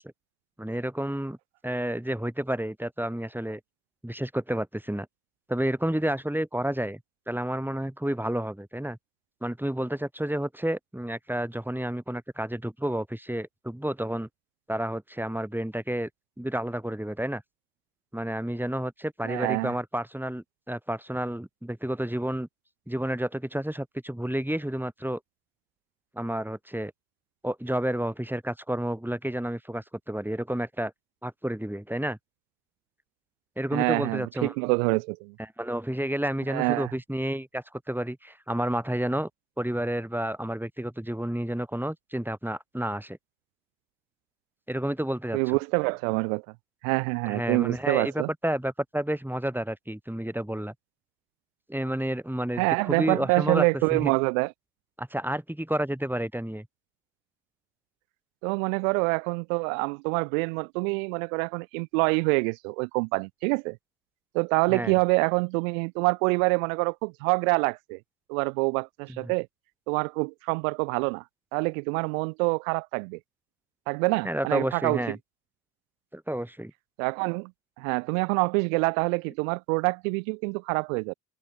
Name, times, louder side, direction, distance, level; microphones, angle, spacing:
voice 1, 0.6-1.4 1.6-3.6 4.0-5.1 5.5-7.0 7.3-9.0 9.4-14.3 14.7-16.1 16.4-17.4 18.1-22.5 22.9-25.2 26.2-26.9 27.4-30.9 31.2-32.2 33.6-34.5 35.6-39.3 39.6-43.2 44.7-45.6 47.3-50.7 51.7-53.7 53.9-54.1 55.0-56.7 64.7-65.0 69.1-69.3 74.2-75.2 76.1-76.7, right 1 dB, 5° right, 6.9 m, -30 dB
voice 2, 19.2-19.7 33.7-35.3 36.5-36.9 45.3-46.4 46.8-48.3 52.6-54.5 58.4-63.8 64.3-68.0 68.3-69.5 69.9-71.2 71.5-73.2 73.9-75.2 77.0-77.5 77.8-81.1, right 32 dB, 85° right, 2.4 m, -26 dB
hypercardioid pair, 50°, 39 cm